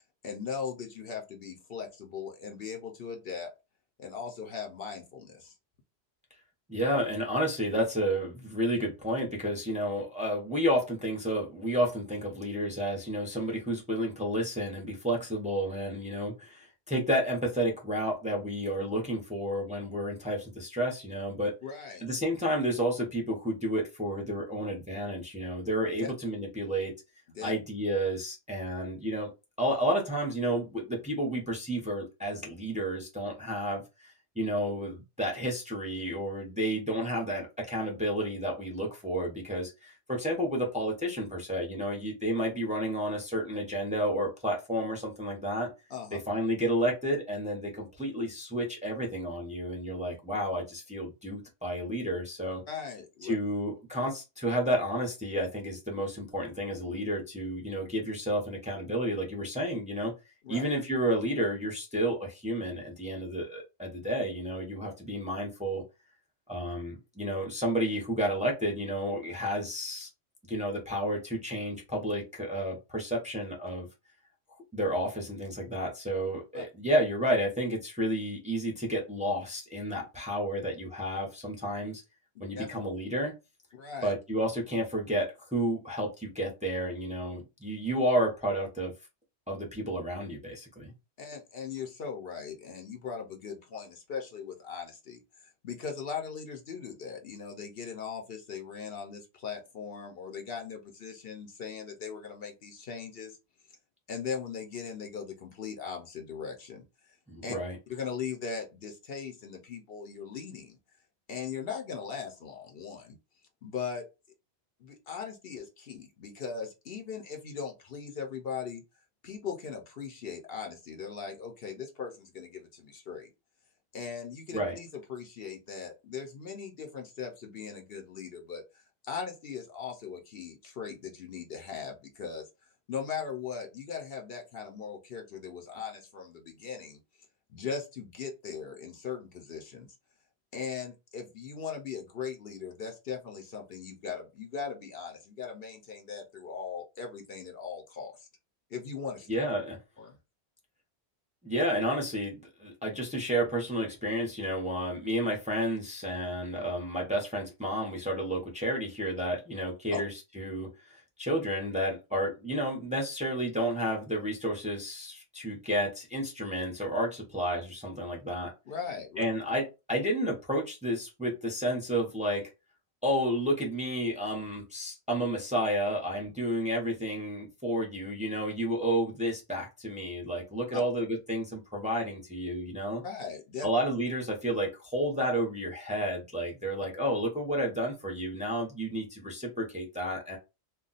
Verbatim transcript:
and know that you have to be flexible and be able to adapt and also have mindfulness. Yeah, and honestly, that's a really good point because, you know, uh, we often think so we often think of leaders as, you know, somebody who's willing to listen and be flexible and, you know, take that empathetic route that we are looking for when we're in types of distress, you know. But at Right. the same time, there's also people who do it for their own advantage, you know. They're able Yep. to manipulate Yep. ideas and, you know, a, a lot of times, you know, with the people we perceive are, as leaders don't have you know, that history or they don't have that accountability that we look for because, for example, with a politician per se, you know, you, they might be running on a certain agenda or a platform or something like that. They Uh-huh. finally get elected and then they completely switch everything on you and you're like, wow, I just feel duped by a leader. So Right. Right. to const to have that honesty, I think is the most important thing as a leader to, you know, give yourself an accountability. Like you were saying, you know, even Right. if you're a leader, you're still a human at the end of the at the day. You know, you have to be mindful. Um, you know, somebody who got elected, you know, has you know the power to change public uh, perception of their office and things like that. So uh, Right. yeah, you're right. I think it's really easy to get lost in that power that you have sometimes when you Yep. become a leader, Right. but you also can't forget who helped you get there and you know you you are a product of of the people around you basically. And and you're so right. And you brought up a good point, especially with honesty, because a lot of leaders do do that. You know, they get in office, they ran on this platform, or they got in their position saying that they were going to make these changes, and then when they get in, they go the complete opposite direction. And Right. you're going to leave that distaste in the people you're leading, and you're not going to last long. One, but be- honesty is key because even if you don't please everybody, people can appreciate honesty. They're like, okay, this person's going to give it to me straight. And you can at Right. least appreciate that there's many different steps to being a good leader, but honesty is also a key trait that you need to have because no matter what, you got to have that kind of moral character that was honest from the beginning just to get there in certain positions. And if you want to be a great leader, that's definitely something you've got to you got to be honest. You got to maintain that through all everything at all cost. If you want to stay. Yeah. Yeah, and honestly, th- uh, just to share a personal experience, you know, uh, me and my friends and um, my best friend's mom, we started a local charity here that, you know, Oh, caters to children that are, you know, necessarily don't have the resources to get instruments or art supplies or something like that. right, right, And I I didn't approach this with the sense of like, "Oh, look at me, um, s- I'm a messiah. I'm doing everything for you. You know, you owe this back to me. Like, look at uh, all the good things I'm providing to you." You know, right, a lot of definitely, leaders, I feel like, hold that over your head. Like, they're like, "Oh, look at what I've done for you. Now you need to reciprocate that."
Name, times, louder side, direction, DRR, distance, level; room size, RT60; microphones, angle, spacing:
voice 1, 0.2-3.5 4.0-5.5 21.6-22.0 26.0-26.1 27.3-27.5 45.9-46.2 52.7-53.3 60.4-60.6 76.5-76.6 82.3-82.7 83.7-84.1 91.2-95.2 95.6-103.4 104.1-106.8 107.4-107.6 107.9-110.8 111.3-113.2 113.6-114.0 114.8-118.8 119.2-123.3 123.9-132.5 132.9-137.0 137.5-139.9 140.5-148.3 148.7-149.3 150.0-150.2 159.9-160.0 168.7-169.2 180.7-180.8 183.0-183.7, left 6 dB, 60° left, 3 dB, 0.9 m, -39 dB
voice 2, 6.7-21.6 22.0-26.9 27.4-29.3 29.6-45.7 46.1-52.6 53.2-60.1 60.5-65.8 66.5-70.1 70.4-73.9 74.7-82.0 82.4-83.3 84.0-88.9 89.5-90.9 107.3-107.8 124.5-124.7 149.3-149.8 151.4-160.1 160.4-168.5 169.2-172.5 173.0-183.0 183.6-190.4, equal, 10° right, 0 dB, 0.7 m, -31 dB
2.4 x 2.2 x 3.9 m, 0.26 s
omnidirectional pair, 1.1 m